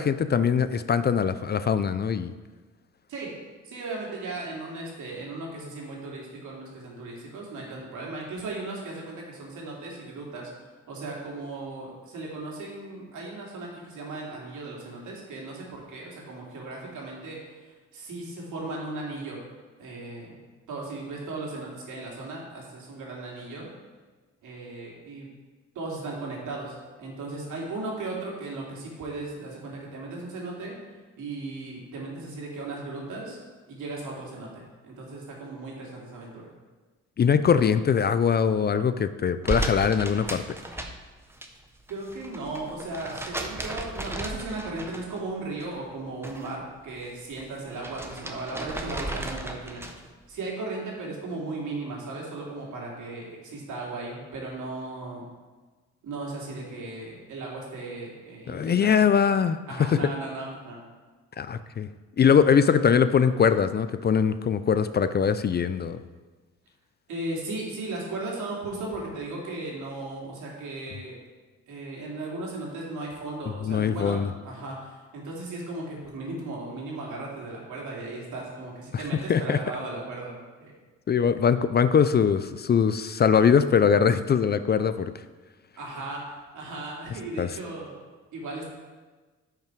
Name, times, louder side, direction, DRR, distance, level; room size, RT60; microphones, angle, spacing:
voice 1, 0.0-2.3 37.2-40.4 58.5-59.6 61.4-61.9 62.2-66.0 73.6-74.3 78.9-79.0 79.3-79.6 81.1-85.1 87.4-87.5, left 7 dB, 35° left, 12 dB, 0.4 m, -22 dB
voice 2, 3.6-10.5 10.9-17.6 17.9-19.4 19.8-20.4 20.7-23.7 24.4-25.3 25.7-30.7 31.2-33.4 33.7-36.5 41.9-55.2 56.0-58.9 59.7-60.8 67.1-71.2 71.7-80.7 85.8-88.0 88.3-88.7, right 2 dB, 80° right, -3 dB, 2.8 m, -36 dB
sound 1, 39.4-41.5 41.8-45.3 45.6-46.6 46.9-50.1, right 1 dB, 10° right, 0.9 m, -35 dB
10.5 x 5.8 x 4.6 m, 1.3 s
cardioid pair, 90°, 30 cm